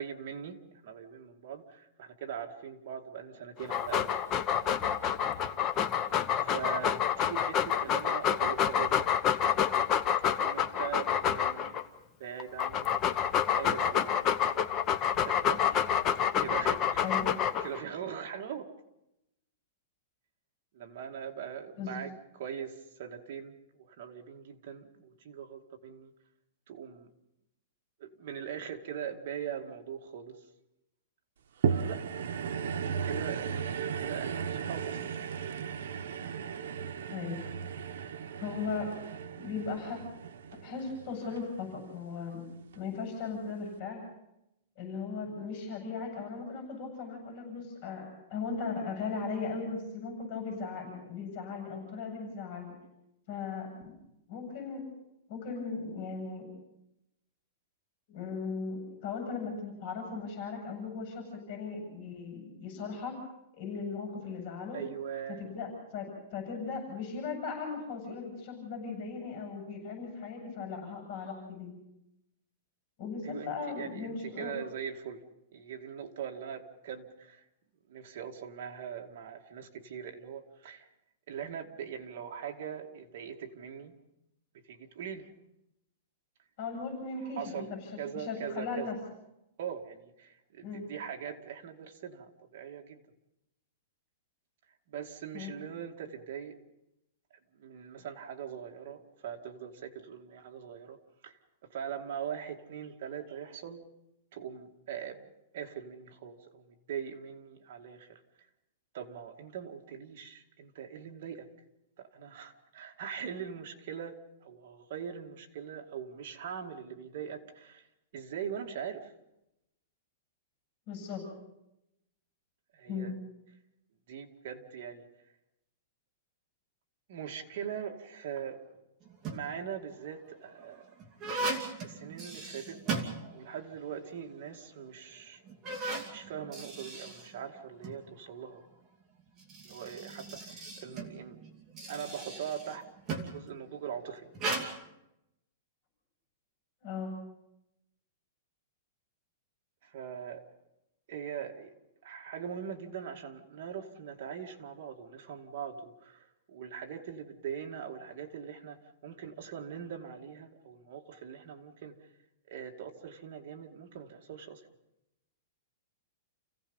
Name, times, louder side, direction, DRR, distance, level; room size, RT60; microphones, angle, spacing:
voice 1, 0.0-4.1 5.4-5.5 6.4-9.1 10.4-11.8 12.2-13.0 13.5-14.2 15.2-17.1 17.6-18.7 20.7-26.1 26.7-27.1 28.0-30.5 31.6-32.1 33.0-33.5 34.0-35.1 64.7-65.4 73.2-75.2 75.5-77.4 77.9-80.9 81.3-83.9 84.7-85.3 87.2-88.9 89.6-93.0 94.9-96.6 97.5-101.0 101.2-101.3 101.6-103.9 104.3-108.2 108.9-111.5 112.0-117.9 118.1-119.1 122.7-123.1 124.1-125.1 127.1-128.8 129.3-130.9 131.8-133.0 133.3-135.4 136.1-138.6 139.6-141.4 141.9-144.3 149.8-150.4 151.1-151.7 152.0-161.9 162.5-164.6, right 8 dB, 50° right, 2 dB, 2.1 m, -41 dB
Dog, 3.6-11.8 12.4-17.8, left 9 dB, 25° left, 1.1 m, -28 dB
sound 1, 31.6-42.1 42.7-42.8, right 7 dB, 80° right, 1.0 m, -35 dB
voice 2, 37.0-37.4 38.0-38.1 38.4-39.0 39.3-40.0 40.5-42.5 42.8-44.0 44.8-52.8 53.3-53.9 54.3-54.8 55.3-56.5 58.1-63.2 63.5-64.8 65.4-71.7 73.0-74.5 86.6-87.7 88.1-89.0 90.6-90.8 95.3-95.5 120.9-121.3 122.9-123.2 146.8-147.1, left 5 dB, 40° left, 3 dB, 7.7 m, -38 dB
sound 2, 129.0-129.6 130.3-133.7 134.1-134.2 134.9-135.0 135.5-138.0 139.2-143.4 144.3-144.6, right 3 dB, 20° right, 2.6 m, -38 dB
29.5 x 16.5 x 5.5 m, 0.86 s
supercardioid pair, 170°, 0 cm